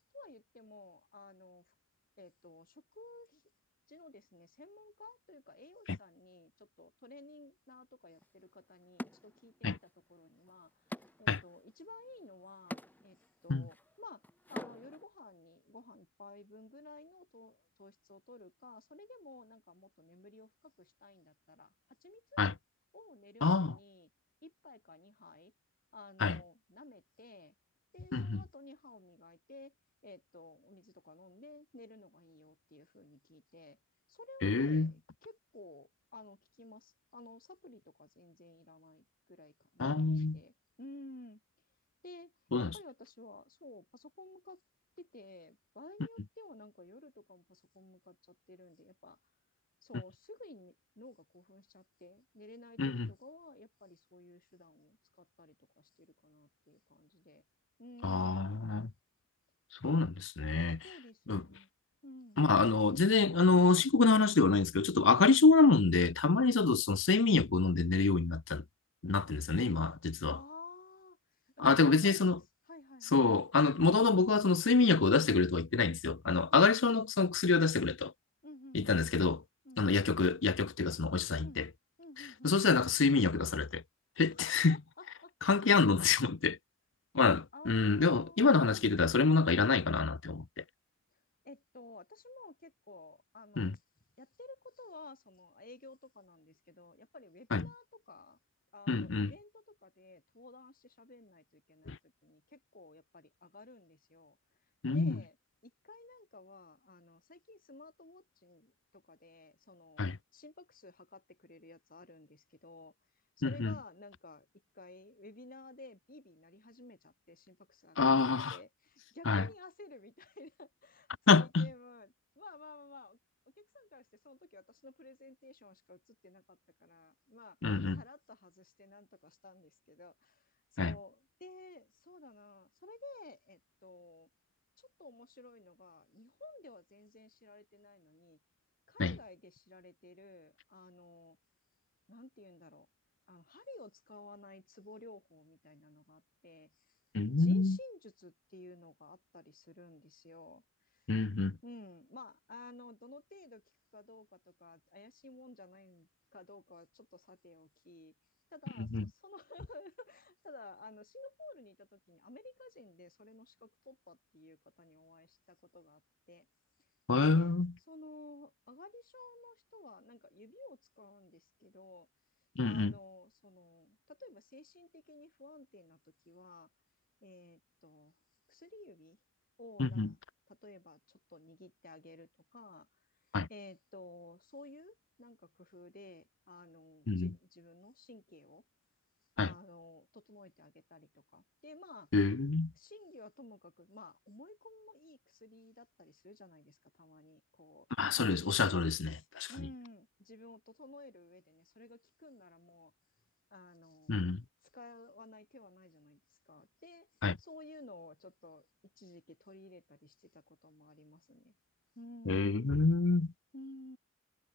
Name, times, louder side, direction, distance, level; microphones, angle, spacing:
voice 1, 0.1-1.7 2.2-3.4 3.9-10.7 11.2-14.2 14.5-21.7 22.0-22.4 22.9-24.1 24.4-25.5 25.9-27.5 27.9-29.7 30.0-33.8 34.1-41.4 42.0-42.3 42.6-44.6 45.0-49.2 49.8-57.4 57.8-58.7 60.8-61.7 62.0-62.5 70.3-71.2 71.6-72.4 72.7-73.2 78.4-79.1 79.6-79.9 81.4-81.6 82.0-82.7 84.3-85.5 87.5-88.4 91.4-93.8 94.2-98.4 98.7-104.4 104.9-105.4 105.6-110.0 110.3-112.9 113.4-114.5 114.7-121.1 121.4-123.2 123.6-127.6 127.9-130.4 130.7-134.3 134.8-138.4 138.9-141.4 142.1-142.9 143.3-146.7 147.3-150.6 150.9-151.0 151.6-153.6 153.9-158.1 158.5-166.0 166.3-166.5 167.1-167.6 167.9-172.1 172.6-176.7 177.2-178.2 178.5-179.2 179.6-180.2 180.5-182.9 183.5-188.6 189.4-192.1 192.8-197.9 199.5-202.9 203.5-204.1 204.7-206.2 206.5-207.1 207.4-208.7 209.0-211.5 212.0-212.7 213.5-214.0, left 2 dB, 45° left, 4.5 m, -54 dB
sound 1, 8.2-8.3 9.0-9.9 10.2-15.1, left 1 dB, 10° left, 1.2 m, -47 dB
voice 2, 23.4-23.7 26.2-26.4 28.1-28.4 34.4-34.9 39.8-40.4 42.5-42.7 52.8-53.1 58.0-58.9 59.8-60.8 61.3-61.4 62.4-68.6 69.0-70.4 71.6-72.4 73.1-78.1 78.7-79.4 79.8-81.7 82.4-83.8 84.2-84.8 85.4-86.6 87.1-90.6 93.6-93.7 97.5-97.7 98.9-99.3 101.9-102.0 104.8-105.2 110.0-110.2 113.4-113.7 118.0-118.6 119.3-119.5 121.3-121.7 127.6-128.0 130.8-130.9 139.0-139.2 147.1-147.8 151.1-151.6 158.9-159.1 167.1-167.7 172.6-172.9 179.8-180.1 183.3-183.5 187.1-187.3 189.4-189.5 192.1-192.7 198.0-199.5 204.1-204.4 207.2-207.4 212.3-213.3, left 4 dB, 70° left, 0.8 m, -27 dB
head